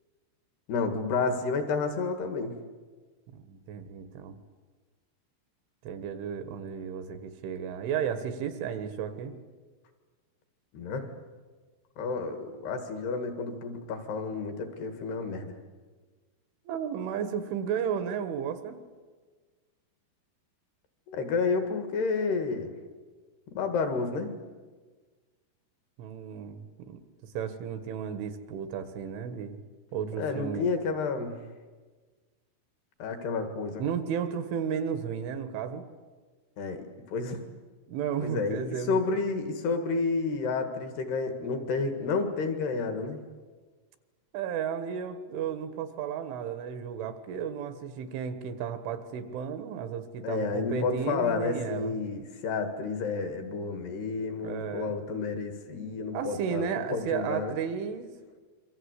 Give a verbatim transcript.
Não, do Brasil é internacional também. Entendi, então. Entendi onde onde você quis chegar. E aí, assistisse aí de choque? Né? Ah, assim, geralmente quando o público tá falando muito é porque o filme é uma merda. Ah, mas o filme ganhou, né? O Oscar. Aí ganhou porque. Barbaroso, né? Hum, hum. Você acha que não tinha uma disputa assim, né? De outros É, não filmes. tinha aquela. Aquela coisa. Não tinha outro filme menos ruim, né? No caso. É, pois, Não, pois quer é. E dizer. sobre, e sobre a atriz ter ganha, não ter, não ter ganhado, né? É, ali eu, eu não posso falar nada, né? Julgar, porque eu não assisti quem, quem tava participando, as outras que É, estavam aí não pode competindo e falar, né? nem ela. Se, se a atriz é, é boa mesmo, ou a outra merecia, não pode Assim, falar, não né? pode Se a julgar, né? atriz.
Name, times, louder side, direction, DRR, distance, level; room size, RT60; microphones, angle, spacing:
voice 1, 0.7-2.6 10.7-11.1 12.0-15.5 21.1-22.7 23.5-24.3 30.2-31.4 33.0-33.8 36.6-37.4 38.2-43.2 50.2-57.5, left 4 dB, 60° left, 7 dB, 3.7 m, -30 dB
voice 2, 3.3-4.4 5.9-9.4 16.7-18.8 26.0-29.6 29.9-30.7 33.8-35.8 37.9-39.0 44.3-52.0 54.4-54.9 56.1-58.1, right 7 dB, 75° right, 10 dB, 3.7 m, -33 dB
28.0 x 24.5 x 8.2 m, 1.4 s
omnidirectional pair, 5.8 m